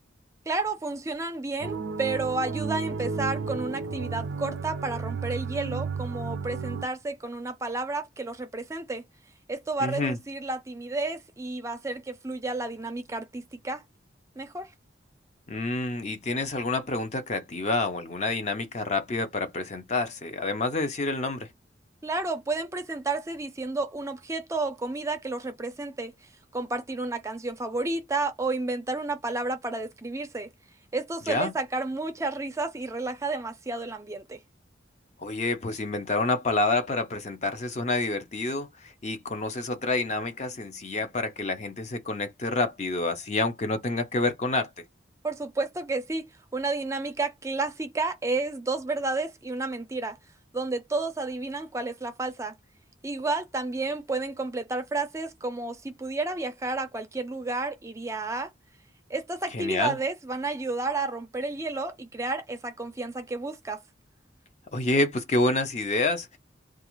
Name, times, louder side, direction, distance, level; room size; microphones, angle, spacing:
voice 1, 0.5-9.0 9.5-13.8 14.4-14.7 22.0-30.5 30.9-34.4 45.2-46.3 46.5-50.2 50.5-52.5 53.0-58.5 59.1-63.8, right 3 dB, 15° right, 0.4 m, -31 dB
sound 1, 1.6-6.9, right 5 dB, 80° right, 0.4 m, -33 dB
voice 2, 9.8-10.2 15.5-21.5 31.3-31.5 35.2-44.8 59.5-60.0 64.7-66.4, left 2 dB, 35° left, 0.5 m, -28 dB
2.3 x 2.3 x 3.0 m
head